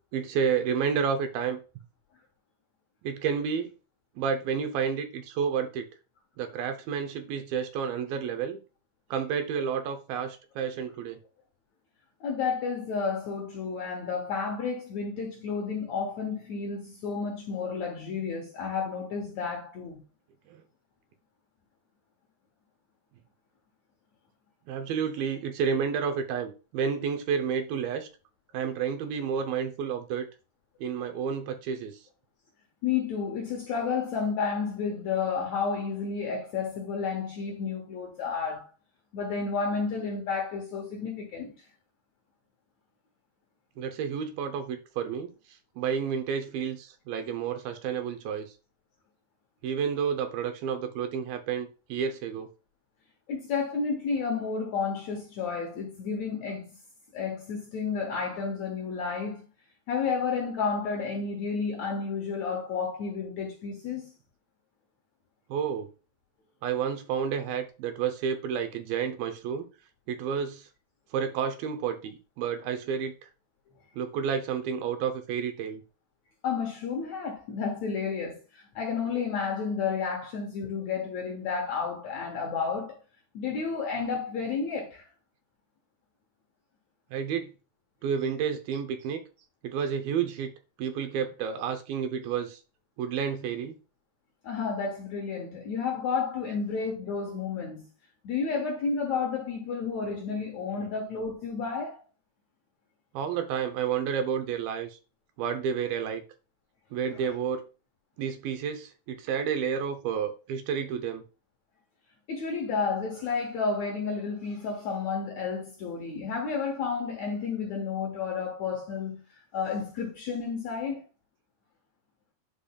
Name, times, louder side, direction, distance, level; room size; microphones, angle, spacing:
voice 1, 0.1-1.6 3.0-3.7 4.2-5.9 6.4-8.6 9.1-11.2 20.5-20.6 24.7-28.1 28.5-30.3 30.8-32.0 43.8-45.3 45.8-48.5 49.6-52.5 65.5-65.9 66.6-69.7 70.1-70.7 71.1-73.1 74.0-75.8 87.1-87.5 88.0-89.2 89.6-90.5 90.8-92.6 93.0-93.7 103.1-105.0 105.4-106.2 106.9-107.7 108.2-111.2, right 7 dB, 80° right, 2.3 m, -30 dB
voice 2, 12.2-20.0 32.8-38.7 39.1-41.5 53.3-56.7 57.1-59.4 59.9-64.1 76.4-83.0 83.3-85.1 94.4-97.9 98.2-102.0 107.2-107.3 112.3-119.2 119.5-121.0, left 5 dB, 65° left, 1.9 m, -31 dB
10.0 x 5.2 x 2.2 m
omnidirectional pair, 4.6 m